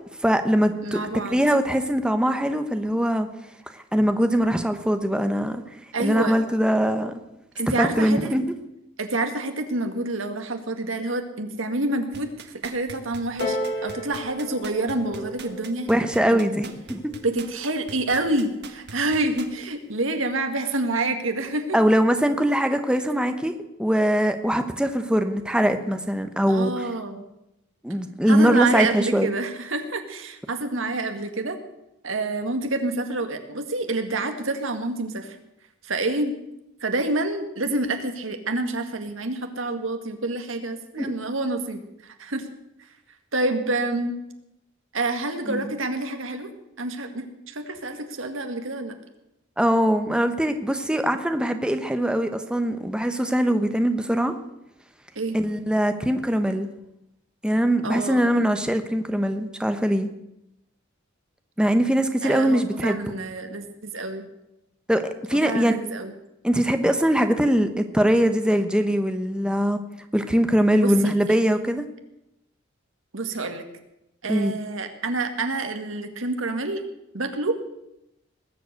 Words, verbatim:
فلما ت- اه تاكليها وتحسي ان طعمها حلو، فاللي هو انا مجهودي ما راحش على الفاضي بقى، انا اللي انا ايوه. عملته ده انت استفدت عارفه منه. حته انت عارفه حته المجهود اللي لو راح على الفاضي ده، اللي هو انت تعملي مجهود في الاخر يطلع طعمه وحش، او تطلع حاجه صغيره مبوظلك الدنيا. وحشة قوي دي. بتتحرقي قوي. هاي. ليه يا جماعه بيحصل معايا كده؟ او لو مثلا كل حاجة كويسة معاكي و... وحطيتيها في الفرن اتحرقت مثلا، او اه. النار حصلت معايا لسعتها قبل شوية. كده. حصلت معايا قبل كده. آه مامتي كانت مسافرة وج- بصي الإبداعات بتطلع ومامتي مسافرة. فإيه، فدايما لازم الأكل يتحرق، أنا مش عارفة ليه، مع إني حاطاه على الواطي وكل حاجة، بس كان هو نصيب. طيب آم، آه هل جربتي تعملي حاجة حلوة؟ أنا مش عارفة، مش فاكرة سألتك السؤال ده قبل كده ولا لأ. او انا قلت لك بصي، عارفة انا بحب ايه الحلو قوي اصلا وبحسه سهل وبيتعمل بسرعة؟ إيه؟ الكريم كراميل. يعني انا بحس ان انا من اه. عشاق الكريم كراميل، مش عارفة ليه، مع ان في ناس كتير قوي اه مش هو بتحبه. فعلا آه، لذيذ قوي. طب في هو ن- فعلا لذيذ يعني قوي. انت بتحبي اصلا الحاجات ال- الطريه دي زي الجيلي وال والكريم كراميل بصي والمهلبيه وكده؟ بصي هقولك. قولي. آه انا انا الكريم كراميل باكله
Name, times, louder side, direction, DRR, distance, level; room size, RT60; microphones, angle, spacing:
voice 1, 0.2-1.0 1.3-3.3 3.9-5.6 6.0-7.2 7.8-8.5 15.9-17.1 21.7-23.5 23.8-26.9 27.8-29.3 41.0-41.1 45.5-45.7 49.6-54.3 55.3-56.7 57.4-60.1 61.6-63.0 64.9-65.0 65.3-65.8 66.4-69.8 70.1-71.8 74.3-74.6, equal, 5° right, 7 dB, 0.9 m, -22 dB
voice 2, 0.8-1.4 5.9-6.4 7.6-8.4 9.0-12.3 12.6-15.9 16.3-16.4 17.2-21.8 26.5-27.2 28.3-31.6 32.0-35.4 35.8-36.3 36.8-41.8 42.2-42.4 43.3-44.2 44.9-46.5 46.8-48.9 55.2-55.4 57.8-58.5 62.2-64.3 65.3-66.1 70.8-71.4 73.1-73.6 74.2-76.8 77.1-77.6, right 2 dB, 75° right, 6 dB, 1.9 m, -28 dB
sound 1, 12.1-19.6 20.1-20.2, right 3 dB, 55° right, 1.5 m, -40 dB
Piano, 13.4-18.6 19.4-19.5, left 1 dB, 55° left, 4.7 m, -35 dB
20.0 x 7.9 x 8.1 m, 0.88 s
head